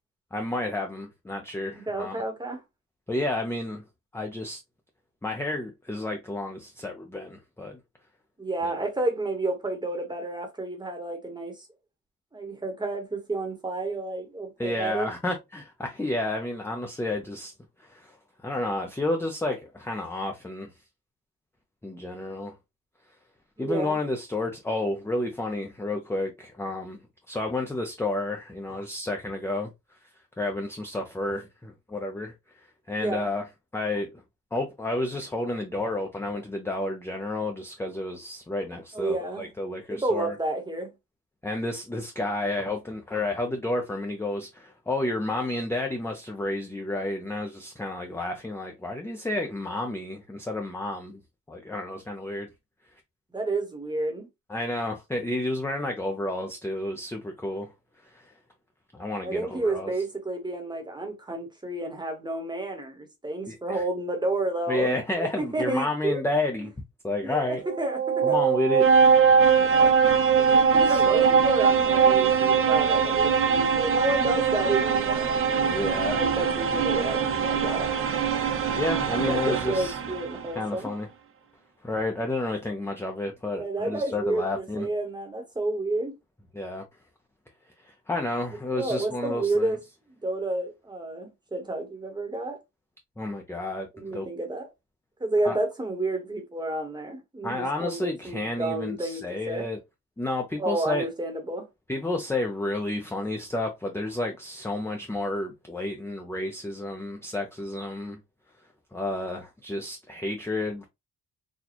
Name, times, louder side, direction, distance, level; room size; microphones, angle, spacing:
voice 1, 0.3-2.2 3.1-3.8 4.1-4.6 5.2-7.8 8.6-8.7 14.6-17.5 17.8-18.2 18.4-20.7 21.8-22.6 23.6-27.0 27.3-29.7 30.4-32.3 32.9-33.5 33.7-34.1 34.5-40.3 41.4-51.2 51.5-52.5 54.5-57.7 58.0-58.3 58.9-59.9 63.5-63.8 64.7-66.7 67.0-67.6 68.2-69.9 70.9-71.3 75.6-76.2 78.7-80.0 80.6-81.1 81.8-84.9 86.5-86.8 87.8-89.8 93.2-94.3 95.4-95.6 97.4-99.8 100.2-101.1 101.9-108.2 108.9-110.9, left 2 dB, 10° left, 0.5 m, -31 dB
voice 2, 1.9-2.6 8.4-11.7 12.3-15.1 23.6-24.0 33.0-33.3 38.9-39.5 39.9-40.9 53.3-54.3 59.2-66.2 67.2-68.4 69.7-69.8 70.3-75.3 76.1-77.9 79.3-80.9 83.5-86.2 88.7-89.8 90.2-92.6 93.9-94.7 95.2-99.7 100.6-101.7, right 2 dB, 15° right, 1.1 m, -30 dB
sound 1, 67.6-80.5, right 6 dB, 40° right, 0.6 m, -22 dB
4.2 x 2.3 x 2.9 m
cardioid pair, 125°, 33 cm